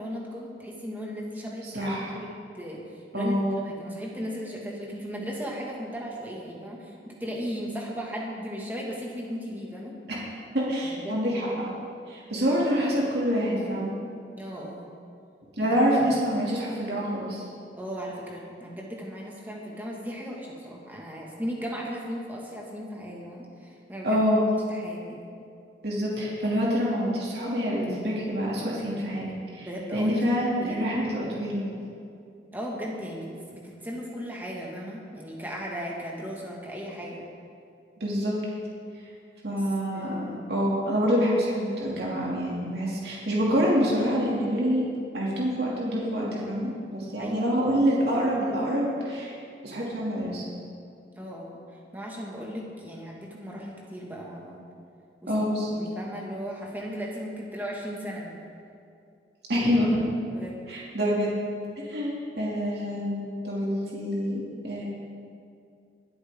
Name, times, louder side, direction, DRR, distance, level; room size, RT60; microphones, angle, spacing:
voice 1, 0.0-10.0 10.8-11.3 12.3-12.5 14.4-14.9 15.6-15.7 17.7-24.2 24.7-25.3 29.6-30.8 32.5-37.2 39.5-39.6 39.9-40.5 47.2-47.5 51.2-51.6 51.9-54.6 55.2-55.3 55.7-58.5 60.3-60.7, equal, 10° right, -3 dB, 2.0 m, -37 dB
voice 2, 1.7-2.1 3.1-3.6 10.5-11.7 12.1-13.9 15.6-17.4 24.0-24.4 25.8-31.7 38.0-38.3 39.4-44.9 45.1-49.3 49.6-50.4 55.3-55.7 59.5-60.0 60.7-61.3 61.8-62.1 62.4-64.9, equal, 65° right, -5 dB, 2.6 m, -26 dB
22.5 x 8.0 x 3.8 m, 2.4 s
head